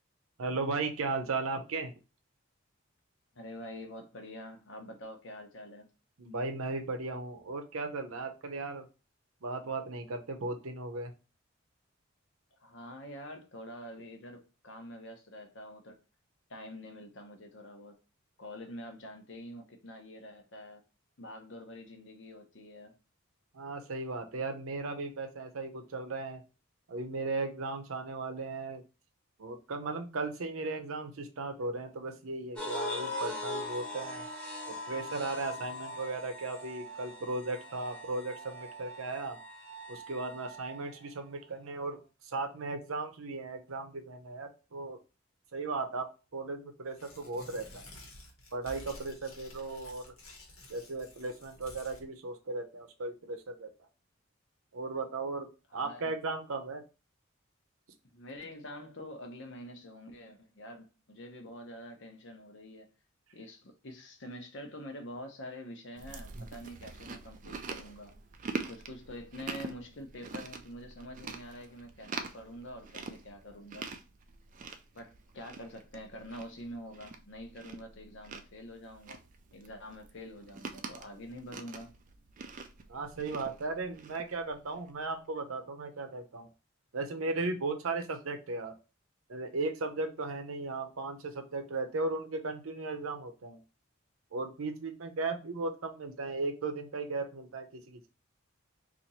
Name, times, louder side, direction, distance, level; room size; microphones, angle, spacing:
voice 1, 0.4-1.9 6.2-8.8 9.4-11.1 23.5-26.4 26.9-28.8 29.4-34.3 34.7-39.4 39.9-42.0 42.2-45.0 45.5-47.9 48.5-50.0 50.7-53.7 54.7-55.5 55.7-56.8 82.9-86.5 86.9-88.7 89.3-93.6 94.3-98.1, right 3 dB, 85° right, 0.7 m, -36 dB
voice 2, 3.3-5.9 12.6-16.0 16.5-18.0 18.4-20.8 21.2-23.0 55.7-56.1 58.1-62.9 63.3-68.1 68.7-73.9 74.9-79.2 79.5-81.9, left 1 dB, 60° left, 0.8 m, -46 dB
sound 1, 32.6-40.9, left 1 dB, 5° left, 0.9 m, -41 dB
Tearing, 46.9-52.0, left 1 dB, 90° left, 1.1 m, -51 dB
Chewing mastication, 66.0-84.9, right 4 dB, 40° right, 0.4 m, -45 dB
2.9 x 2.5 x 4.0 m
head